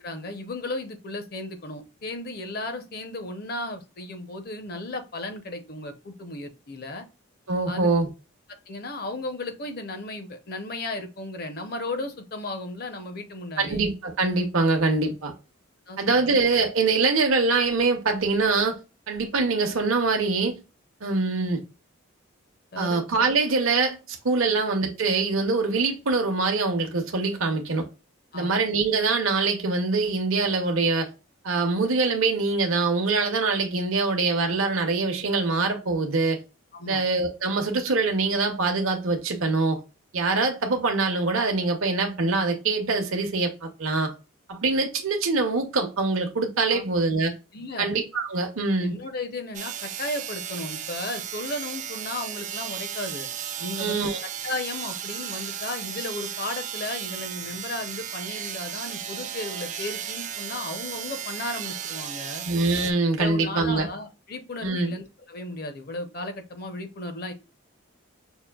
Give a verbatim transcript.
றாங்க. இவங்களும் இதுக்குள்ள சேர்ந்துக்கணும். சேர்ந்து எல்லாரும் சேர்ந்து ஒண்ணா செய்யும்போது நல்ல பலன் கிடைக்குங்க கூட்டு முயற்சியில. அது ஓஹோ! பார்த்தீங்கன்னா, அவங்கவங்களுக்கும் இது நன்மை ப நன்மையா இருக்குங்கிறேன். நம்ம ரோடும் சுத்தமாகும்ல நம்ம வீட்டு முன்னாடி. கண்டிப்பா, கண்டிப்பாங்க, கண்டிப்பா. அதான் அதாவது சொல்றேன். இந்த இளைஞர்கள்லாமே பார்த்தீங்கன்னா, கண்டிப்பா நீங்க சொன்ன மாரி, ம் அ அதாவது காலேஜ்ல, ஸ்கூல் எல்லாம் வந்துட்டு இது வந்து ஒரு விழிப்புணர்வு மாரி அவங்களுக்கு சொல்லி காமிக்கணும். இந்த மாரி ஆமா. நீங்க தான் நாளைக்கு வந்து இந்தியாலவுடைய அ முதுகெலும்பே நீங்க தான். உங்களால தான் நாளைக்கு இந்தியாவுடைய வரலாறு நெறைய விஷயங்கள் மாறப்போகுது. இந்த ஆமா. நம்ம சுற்றுச்சூழல நீங்க தான் பாதுகாத்து வச்சுக்கணும். யாராவது தப்பு பண்ணாலும் கூட அத நீங்க போய் என்ன பண்ணலாம், அத கேட்டு அத சரி செய்ய பார்க்கலாம். அப்படின்னு சின்ன சின்ன ஊக்கம் அவங்களுக்கு குடுத்தாலே ஆமா. போதுங்க. இல்ல. கண்டிப்பாங்க. ம். என்னோட இது என்னன்னா, கட்டாயப்படுத்தணும். இப்ப சொல்லணும்னு சொன்னா அவங்களுக்கெல்லாம் உரைக்காது. நீங்க வந்து ம். கட்டாயம் அப்படின்னு வந்துட்டா, இதுல ஒரு பாடத்துல இதுல நீ மெம்பரா இருந்து பண்ணியிருந்தா தான் நீ பொதுத் தேர்வுல தேர்ச்சின்னு சொன்னா, அவங்கவங்க பண்ண ஆரம்பிச்சுருவாங்க. ம். இவ்வளவு நாளா கண்டிப்பாங்க. விழிப்புணர்வு ம். இல்லன்னு சொல்லவே முடியாது. இவ்வளவு காலகட்டமா விழிப்புணர்வுலாம்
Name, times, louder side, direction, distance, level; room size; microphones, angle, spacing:
voice 1, 0.0-7.0 7.7-7.9 8.5-13.8 15.9-16.3 22.7-23.0 24.5-24.6 28.3-28.5 36.7-37.0 46.7-46.8 47.5-47.9 48.8-53.3 53.6-54.1 54.4-62.4 63.2-67.3, left 2 dB, 45° left, 0.6 m, -35 dB
voice 2, 7.5-8.1 13.6-15.3 16.0-18.8 19.1-20.6 21.0-21.6 22.8-27.8 28.3-31.1 31.4-36.4 36.9-39.8 40.1-44.1 44.5-47.3 47.8-48.9 53.8-54.2 62.4-63.9 64.6-64.9, right 3 dB, 80° right, 0.7 m, -24 dB
sound 1, 49.5-62.9, right 9 dB, 35° right, 0.4 m, -35 dB
5.5 x 2.5 x 2.3 m
head